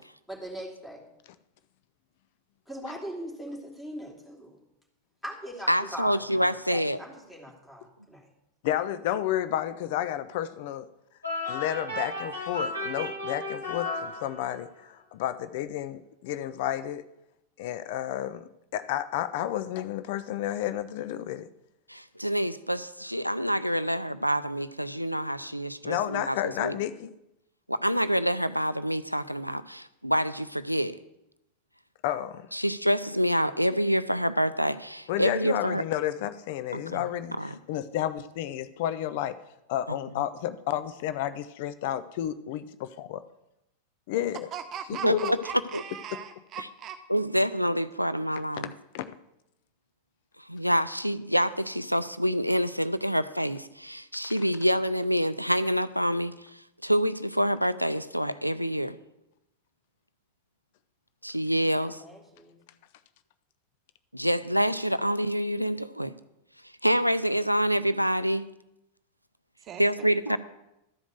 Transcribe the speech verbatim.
But the next day. Because why didn't you send us to Tina, too? I'm getting off the call. I told you right there. I'm just getting off the call. Good night. Dallas, don't worry about it because I got a personal letter back and forth, note back and forth from somebody about that they didn't get invited. And um, I, I, I wasn't even the person that had nothing to do with it. Denise, but she, I'm not going to let her bother me because you know how she is. No, not her, not Nikki. Well, I'm not going to let her bother me talking about why did you forget? Oh. She stresses me out every year for her birthday. Well, yeah, you already know that. Stop saying that. It's already an established thing. It's part of your life. Uh, on August seventh, I get stressed out two weeks before. Yeah. It's definitely part of my life. Y'all, she, y'all think she's so sweet and innocent. Look at her face. She be yelling at me and hanging up on me two weeks before her birthday is started every year. She yells. Just last year, the only year you didn't do it. Hand raising is on, everybody. Feel free to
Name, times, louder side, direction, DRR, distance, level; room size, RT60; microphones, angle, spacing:
voice 1, 0.3-1.0 2.7-4.6 5.2-8.3 61.7-62.6, equal, 5° left, -1 dB, 3.0 m, -41 dB
voice 2, 5.7-7.0 21.9-26.8 27.7-31.0 32.5-35.8 36.7-37.0 37.4-37.5 45.0-45.4 45.7-45.8 47.1-48.7 50.5-59.0 61.2-62.0 64.1-66.1 66.8-68.5 69.8-70.4, equal, 90° right, 14 dB, 0.4 m, -27 dB
voice 3, 8.6-10.9 11.5-17.0 17.6-21.5 25.8-27.1 32.0-32.5 35.1-39.4 39.7-42.6 43.0-43.1 44.1-44.5 45.0-45.3 48.9-49.2, left 12 dB, 50° left, 13 dB, 0.4 m, -31 dB
sound 1, 11.2-14.7, left 2 dB, 85° left, 3.8 m, -34 dB
voice 4, 44.5-47.0 69.6-70.4, right 8 dB, 30° right, 9 dB, 0.7 m, -39 dB
13.0 x 5.0 x 6.6 m, 0.88 s
figure-of-eight pair, 90°, 0 cm